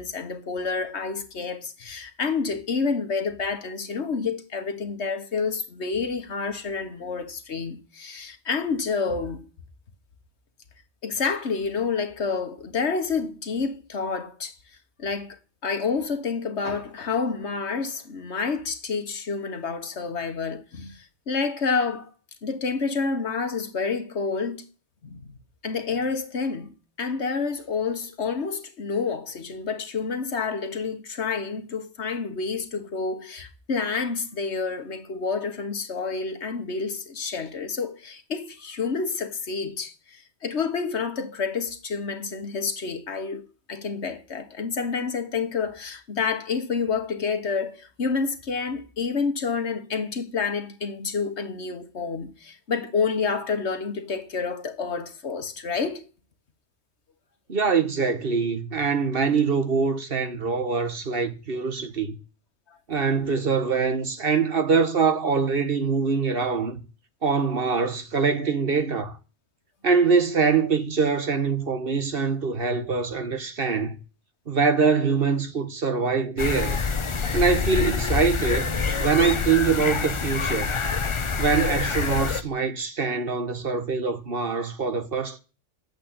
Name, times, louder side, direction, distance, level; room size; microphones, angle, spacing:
voice 1, 0.0-9.4 11.0-14.5 15.0-22.1 22.4-24.7 25.0-25.3 25.6-56.0 62.7-62.8, left 5 dB, 70° left, 1.7 m, -29 dB
voice 2, 57.5-62.2 62.9-66.8 67.2-69.2 69.8-73.9 74.5-76.8 77.3-78.7 79.0-80.7 81.4-85.4, right 5 dB, 55° right, 1.4 m, -24 dB
sound 1, 76.4-82.4, left 5 dB, 30° left, 0.7 m, -26 dB
10.5 x 8.3 x 8.7 m
omnidirectional pair, 1.2 m